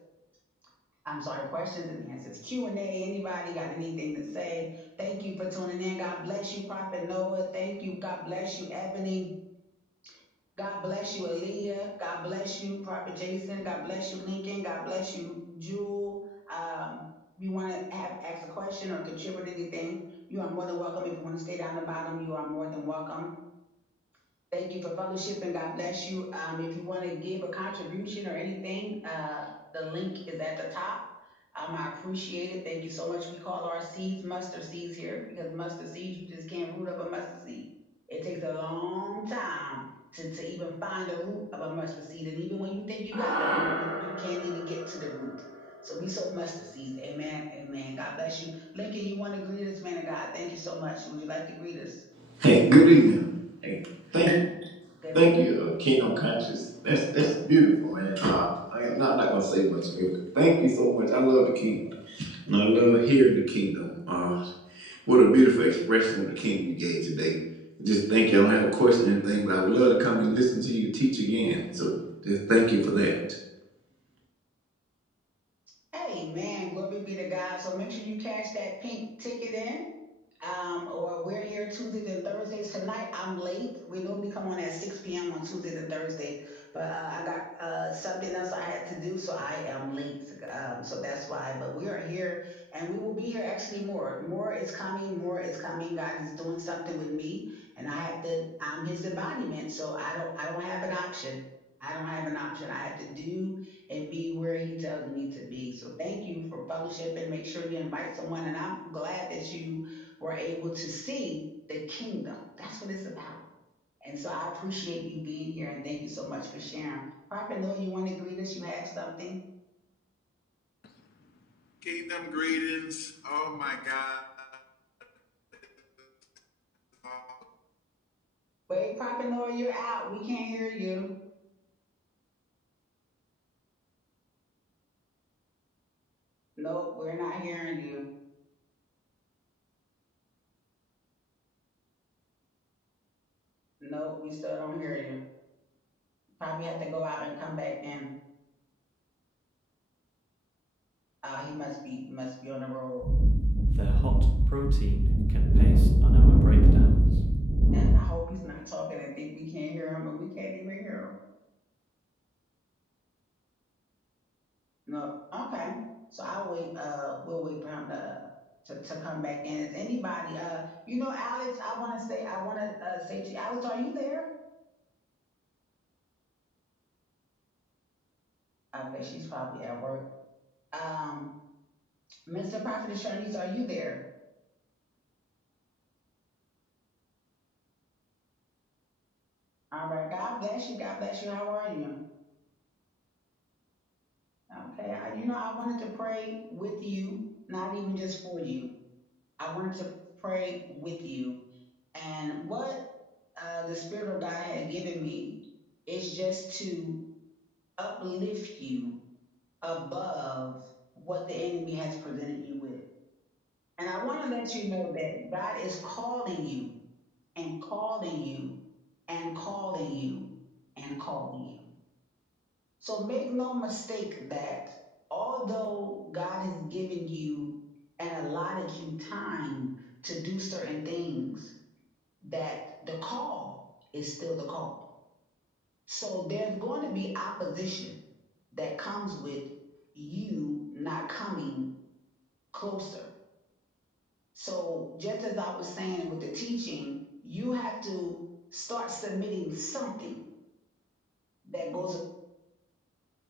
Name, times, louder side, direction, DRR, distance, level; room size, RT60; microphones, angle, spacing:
voice 1, 1.0-9.3 10.0-10.1 10.6-16.2 16.5-17.0 17.4-20.0 20.3-23.3 24.5-31.0 31.5-37.6 38.1-39.8 40.1-45.3 45.8-52.0 55.0-55.5 75.9-79.8 80.4-101.4 101.8-111.4 111.7-113.4 114.0-117.0 117.3-119.4 128.7-131.1 136.6-138.1 143.8-145.2 146.4-148.1 151.2-153.1 157.7-161.1 164.9-165.8 166.1-168.2 168.6-170.6 170.9-174.3 178.7-180.0 180.7-181.3 182.3-184.0 189.7-192.0 194.5-197.2 197.5-198.7 199.4-199.9 200.2-201.3 201.9-202.8 203.3-205.3 205.9-206.9 207.8-208.9 209.6-210.5 211.0-212.8 213.8-216.7 217.4-218.5 219.1-220.3 220.8-221.6 222.8-224.7 225.1-227.5 228.0-231.5 232.2-233.6 233.9-234.7 235.9-238.0 238.5-239.4 239.9-241.7 242.5-243.1 244.3-246.9 247.2-248.1 248.5-250.2 251.4-252.0, left 1 dB, 10° right, -4 dB, 0.9 m, -35 dB
sound 1, 43.1-47.6, right 1 dB, 55° right, 0.8 m, -35 dB
voice 2, 52.4-53.3 53.6-53.8 54.1-54.5 55.1-60.1 60.3-67.4 67.8-72.0 72.2-73.1, right 1 dB, 80° right, -2 dB, 1.1 m, -23 dB
voice 3, 121.8-124.6 127.0-127.4, left 5 dB, 50° left, 7 dB, 0.3 m, -34 dB
Speech / Wind, 153.0-158.0, right 1 dB, 35° right, 0.4 m, -20 dB
6.3 x 2.5 x 2.5 m, 0.93 s
head